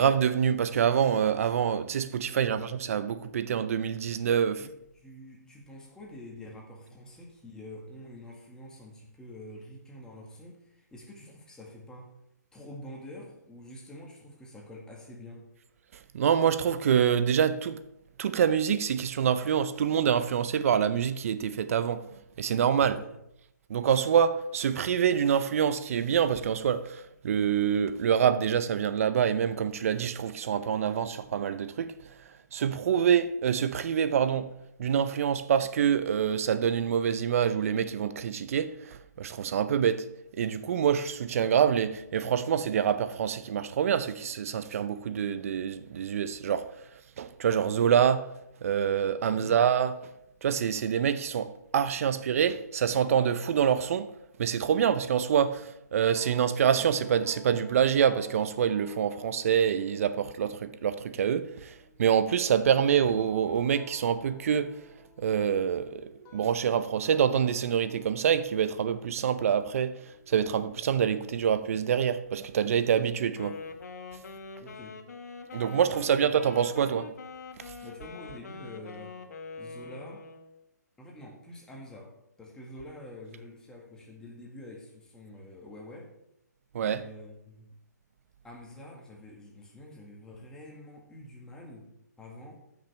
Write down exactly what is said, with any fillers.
grave devenu, parce qu'avant, euh, avant, tu sais, Spotify, j'ai l'impression que ça a beaucoup pété en deux mille dix-neuf. Et tu, tu penses quoi des, des rappeurs français qui euh, ont une influence un petit peu euh, ricain dans leur son? Est-ce que tu trouves que ça fait pas trop bandeur ou justement tu trouves que ça colle assez bien? Non, moi je trouve que déjà tout- toute la musique, c'est question d'influence. Tout le monde est influencé par la musique qui a été faite avant. Et c'est normal. Donc en soi, se priver d'une influence qui est bien, parce qu'en soi, le, le rap déjà ça vient de là-bas, et même comme tu l'as dit, je trouve qu'ils sont un peu en avance sur pas mal de trucs. Se prouver, euh, se priver, pardon, d'une influence parce que euh, ça te donne une mauvaise image ou les mecs ils vont te critiquer, bah, je trouve ça un peu bête. Et du coup, moi je soutiens grave les. Et franchement, c'est des rappeurs français qui marchent trop bien, ceux qui se- s'inspirent beaucoup de, des, des U S. Genre, tu vois, genre Zola, euh, Hamza, tu vois, c'est c'est des mecs qui sont archi inspirés, ça s'entend de fou dans leur son, mais c'est trop bien parce qu'en soi, euh, c'est une inspiration, c'est pas, c'est pas du plagiat parce qu'en soi, ils le font en français et ils apportent leur truc, leur truc à eux. Mais en plus, ça permet aux, aux mecs qui sont un peu que euh, branchés rap français d'entendre des sonorités comme ça et qui va être un peu plus simple à- après. Ça va être un peu plus simple d'aller écouter du rap U S derrière parce que tu as déjà été habitué, tu vois. Ok. Donc moi, je trouve ça bien. Toi, t'en penses quoi, toi? Bah, tu vois, moi au début, euh, Zola. En fait, non, plus Hamza. Parce que Zola, euh, j'ai réussi à accrocher dès le début avec son son euh, Ouais Ouais. Ouais. Euh, Hamza, j'avais, je me souviens que j'avais vraiment eu du mal avant.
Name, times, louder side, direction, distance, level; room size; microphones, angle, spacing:
voice 1, 0.0-4.6 16.1-17.8 18.2-22.0 22.4-23.0 23.7-31.9 32.5-34.5 34.8-40.1 40.3-46.7 47.2-48.3 48.6-49.9 50.4-54.1 54.4-64.7 65.2-73.6 75.5-77.1 77.6-77.7 86.7-87.0, right 8 dB, 50° right, 0.6 m, -26 dB
voice 2, 2.3-2.8 4.5-12.1 12.5-15.5 22.8-23.1 49.3-49.6 74.6-75.0 76.0-76.3 76.8-76.9 77.8-79.2 79.6-80.3 81.0-86.2 86.8-87.7 88.4-91.9 92.2-92.6, left 1 dB, 5° left, 1.9 m, -47 dB
sound 1, 56.1-71.1, left 8 dB, 25° left, 1.6 m, -54 dB
Wind instrument woodwind instrument, 73.3-80.6, left 4 dB, 65° left, 1.1 m, -44 dB
14.0 x 6.0 x 3.4 m
hypercardioid pair, 145°, 10 cm